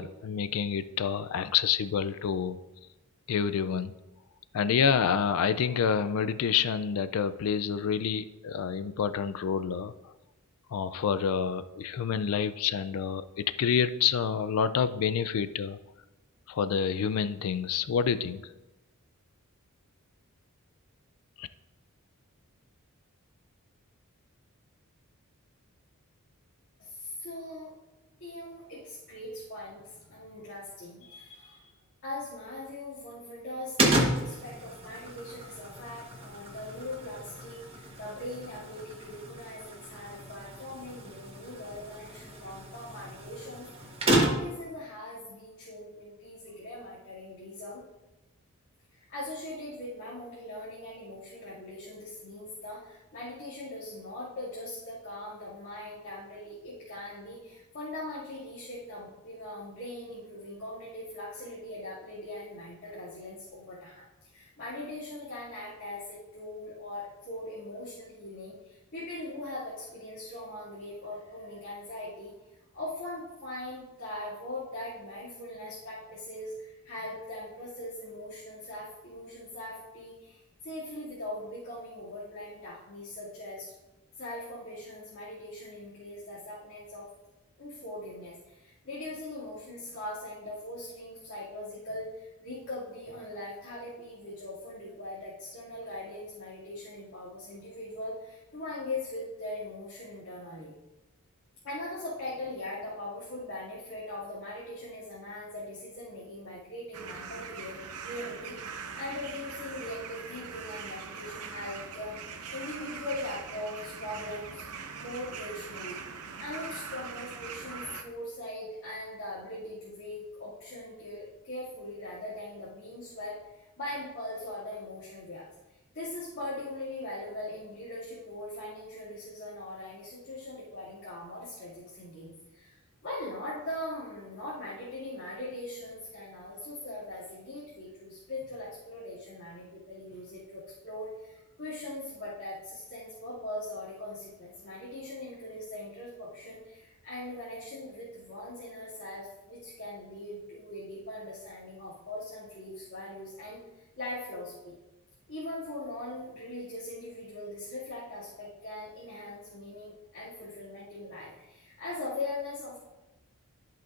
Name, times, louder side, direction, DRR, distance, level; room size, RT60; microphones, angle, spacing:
voice 1, 0.0-2.6 3.3-3.9 4.5-9.9 10.7-15.8 16.5-18.5 21.4-21.5, left 7 dB, 70° left, 13 dB, 0.3 m, -28 dB
voice 2, 26.8-27.7 28.2-31.7 32.0-43.9 44.1-47.8 48.9-83.7 84.2-87.1 87.6-100.7 101.6-114.7 114.9-116.0 116.4-154.8 155.3-162.8, left 1 dB, 55° left, -10 dB, 2.3 m, -41 dB
sound 1, 33.8-44.7, right 1 dB, 25° right, 1.2 m, -32 dB
sound 2, 106.9-118.0, right 6 dB, 80° right, 0.8 m, -42 dB
13.5 x 5.9 x 2.5 m, 1.0 s
head